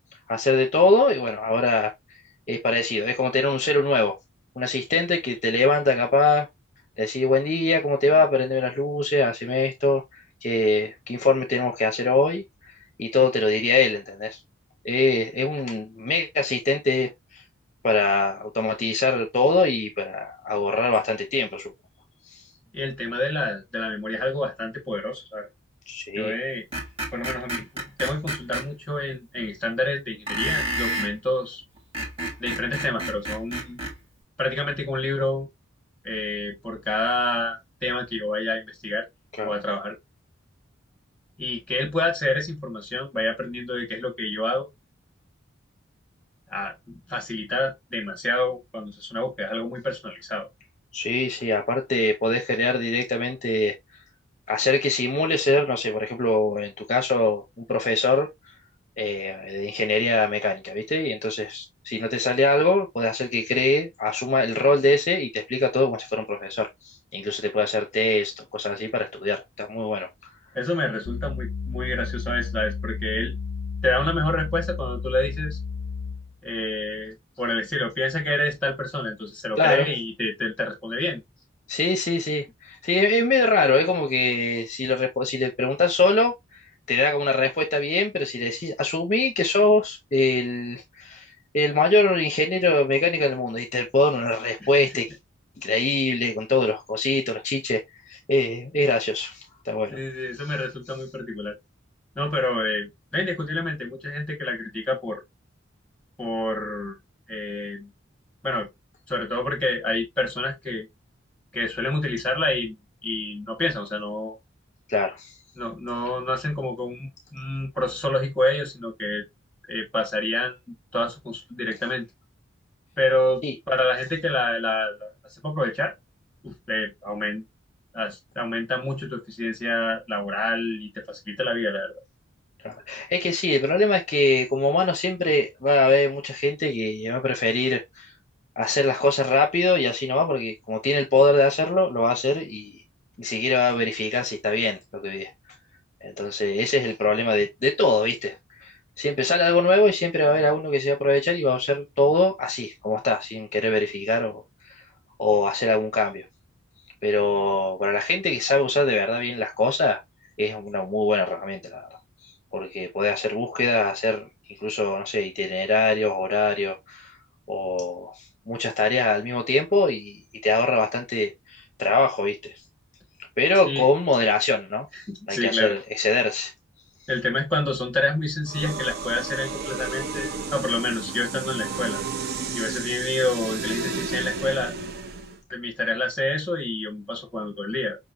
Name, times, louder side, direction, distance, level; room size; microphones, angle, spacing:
voice 1, 0.3-1.9 2.5-4.2 4.6-6.5 7.0-10.0 10.4-12.7 13.0-14.4 14.8-17.4 17.8-21.7 22.3-22.4 25.9-26.3 39.4-39.5 50.9-53.7 54.5-58.3 59.0-70.1 79.6-79.9 81.7-86.6 86.9-95.1 95.6-97.8 98.1-100.0 114.9-115.3 123.4-123.6 132.6-138.1 138.6-142.8 143.2-145.3 146.0-154.4 154.7-154.8 155.2-156.2 157.0-160.0 160.4-161.9 162.2-164.3 164.6-167.2 167.5-172.6 173.4-174.9 175.3-176.5, left 3 dB, 40° left, 0.6 m, -23 dB
voice 2, 22.7-25.5 26.2-26.6 27.1-31.6 32.4-33.8 34.4-35.5 36.0-39.0 39.4-40.0 41.4-44.7 46.5-50.5 70.5-73.3 73.8-75.6 76.4-81.2 94.6-94.9 99.9-101.6 102.1-105.2 106.2-107.0 107.3-107.9 108.4-108.7 109.1-110.9 111.5-112.8 113.0-114.3 115.6-119.3 119.7-122.1 123.0-125.1 125.4-125.9 126.4-127.4 127.9-131.9 173.7-173.9 174.9-175.8 177.1-182.0 182.5-184.8 185.5-188.0, left 2 dB, 5° left, 1.5 m, -27 dB
Screech, 26.7-28.6 30.3-31.1 31.8-33.9, right 1 dB, 30° right, 1.6 m, -30 dB
sound 1, 71.1-76.3, left 5 dB, 80° left, 0.4 m, -32 dB
sound 2, 178.5-185.4, right 4 dB, 55° right, 0.6 m, -32 dB
5.1 x 3.0 x 2.4 m
head